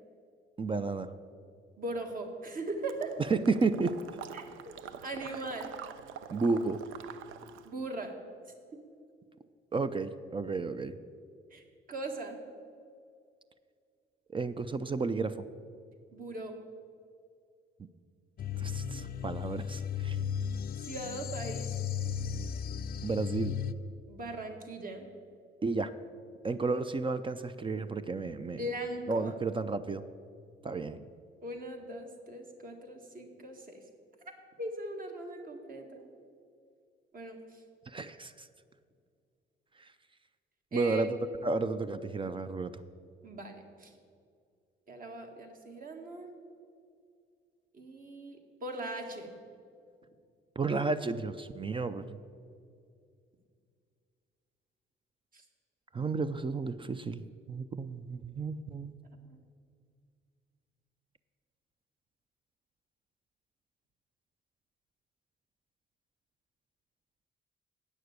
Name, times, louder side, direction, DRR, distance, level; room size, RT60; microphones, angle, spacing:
voice 1, 0.6-1.1 3.2-3.9 5.2-5.3 6.3-6.8 9.7-10.9 14.3-15.4 18.6-20.2 23.0-23.6 25.6-25.9 26.4-28.6 29.1-30.0 30.6-31.0 37.9-38.5 39.8-39.9 40.7-41.2 41.4-42.7 50.6-52.2 55.9-57.2 57.5-58.9, right 4 dB, 25° right, 12 dB, 0.4 m, -32 dB
voice 2, 1.8-3.1 4.3-4.8 5.0-5.7 7.6-8.1 11.5-11.6 11.9-12.4 16.1-16.6 20.8-21.7 24.1-25.1 28.6-29.3 31.4-33.8 34.6-36.1 37.1-37.6 40.7-41.0 43.2-43.9 44.9-46.3 47.7-49.3 55.3-55.4 59.3-59.4, right 1 dB, 45° right, 3 dB, 1.6 m, -39 dB
Water / Liquid, 2.9-7.7, right 9 dB, 85° right, 0.5 m, -46 dB
sound 1, 18.4-23.7, left 8 dB, 50° left, 0.4 m, -35 dB
8.7 x 6.5 x 8.1 m, 2.3 s
cardioid pair, 90°, 20 cm